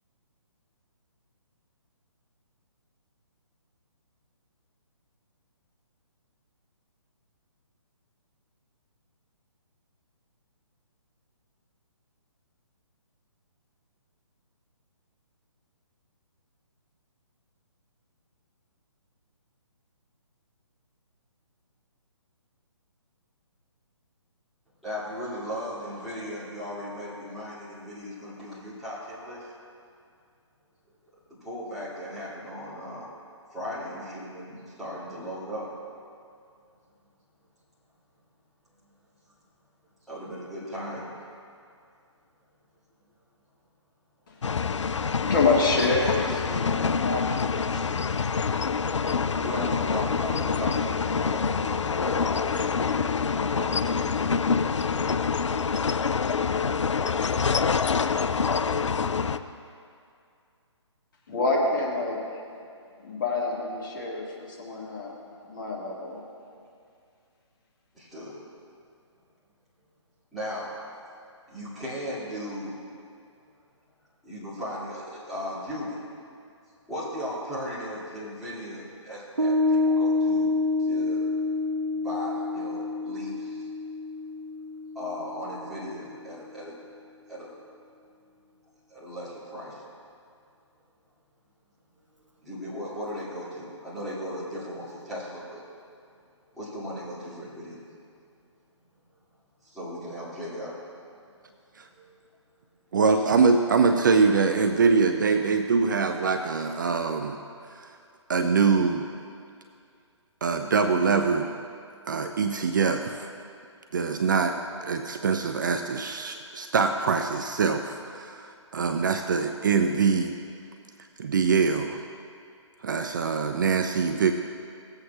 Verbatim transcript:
Now, if you really love NVIDIA, you already made up your mind that NVIDIA is going to be on your top ten list. The pullback that happened on uh, Friday, you should have been starting to load up. That would have been a good time. Too much shit. Shares for someone at my level. Now, you can do, you can find this, uh, Judy. What's the alternative to NVIDIA as, as people go to to buy, you know, lease uh, on NVIDIA at, at, a, at, a, at a lesser price? Judy, what, what do they go to? I know they go to a different one for Tesla, but what's the one they go to for NVIDIA? So we can help Jake out. Well, I'm gonna I'm gonna tell you that NVIDIA they they do have like a um a new uh, double lever uh, E T F that is not expensive as the sh- stock price itself. Um, that's the N V D L. That's uh, Nancy Vick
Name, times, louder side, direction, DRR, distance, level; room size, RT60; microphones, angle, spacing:
voice 1, 24.8-29.5 31.4-33.1 33.5-35.7 40.1-41.1 49.4-52.7 53.3-54.2 67.9-68.3 70.3-70.7 71.5-72.8 74.2-76.0 76.9-80.5 80.8-81.3 81.9-83.7 84.9-86.8 87.3-87.5 88.9-89.8 92.4-95.6 96.5-97.8 99.7-100.7 102.0-102.1, equal, ahead, -12 dB, 2.2 m, -37 dB
sound 1, 44.4-59.4, left 5 dB, 75° left, 0.4 m, -26 dB
voice 2, 45.2-47.6 61.3-62.2 63.0-64.2 64.6-65.1 65.5-66.2, left 3 dB, 40° left, -3 dB, 1.7 m, -26 dB
Piano, 79.4-86.1, left 3 dB, 80° right, 1.2 m, -27 dB
voice 3, 102.9-107.4 107.7-108.0 108.3-109.1 110.4-111.5 112.1-113.3 113.9-114.6 114.8-120.3 121.2-122.0 122.8-124.3, right 5 dB, 40° right, 6 dB, 0.4 m, -24 dB
17.5 x 8.0 x 2.3 m, 2.4 s
figure-of-eight pair, 140°, 16 cm